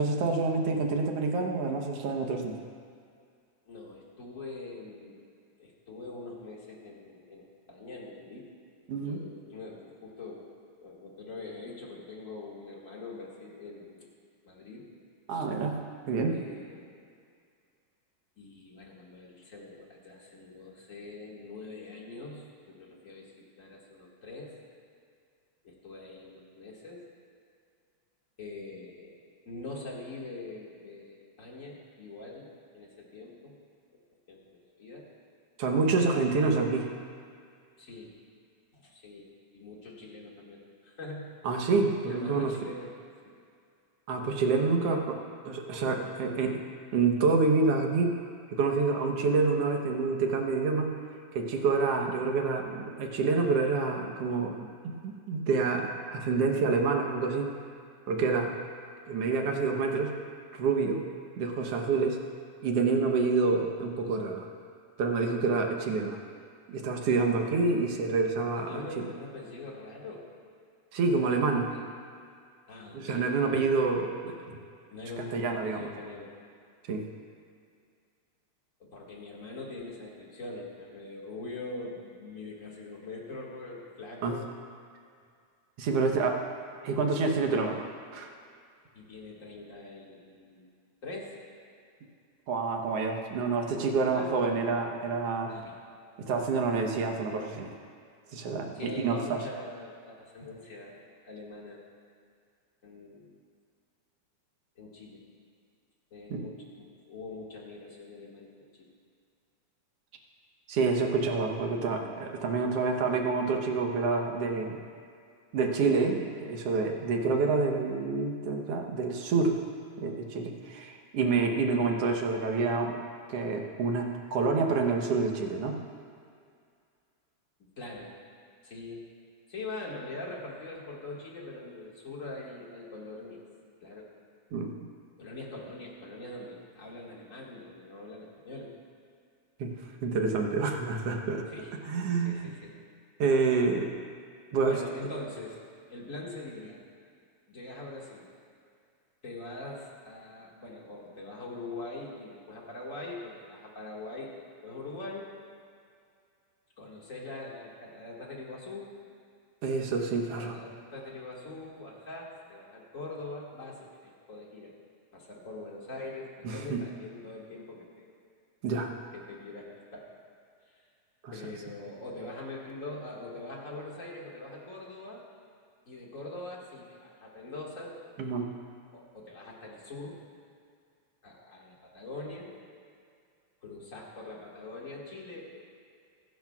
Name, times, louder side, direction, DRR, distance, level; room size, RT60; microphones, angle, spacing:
voice 1, 0.0-2.6 8.9-9.2 15.3-16.4 35.6-36.9 41.4-42.5 44.1-46.6 46.9-48.2 48.5-51.0 51.3-54.6 54.8-57.5 58.1-58.5 59.1-60.2 60.5-61.0 61.4-62.2 62.6-64.5 65.0-66.2 66.7-68.8 70.9-71.7 72.9-74.6 75.3-75.9 76.9-77.0 84.2-84.4 85.8-86.4 86.8-88.3 92.5-95.5 96.2-97.7 98.3-99.4 106.3-106.5 110.7-114.8 115.5-119.6 120.0-123.0 123.3-125.8 134.5-134.9 139.6-139.7 140.0-141.5 141.8-142.5 143.2-143.9 144.5-144.8 159.6-160.6 166.4-166.8 168.6-168.9 171.2-171.3 178.2-178.5, right 4 dB, 65° right, 2 dB, 2.0 m, -28 dB
voice 2, 3.7-5.2 5.6-8.5 8.8-10.5 10.8-14.1 14.4-15.0 16.3-17.0 18.4-24.6 25.6-27.1 28.4-29.2 29.4-33.5 34.3-35.1 36.1-36.6 37.8-38.1 38.7-41.3 42.0-42.9 43.2-43.3 68.6-70.3 71.5-71.9 72.7-73.3 74.9-76.3 78.8-84.5 85.9-86.2 88.9-90.7 91.0-91.4 94.1-94.4 95.5-95.8 98.8-101.8 102.8-103.3 104.8-105.2 106.1-108.9 127.8-128.1 128.6-129.1 129.5-133.4 133.8-134.1 135.2-138.7 141.5-141.7 142.2-142.8 144.6-145.6 145.9-146.8 147.5-148.3 149.2-155.3 156.8-158.9 160.4-164.8 165.1-168.0 169.1-170.2 170.7-170.8 171.3-175.2 175.9-178.0 178.9-180.2 181.2-182.5 183.6-185.6, left 2 dB, 30° left, -3 dB, 2.0 m, -43 dB
24.5 x 12.0 x 2.4 m, 2.3 s
omnidirectional pair, 3.3 m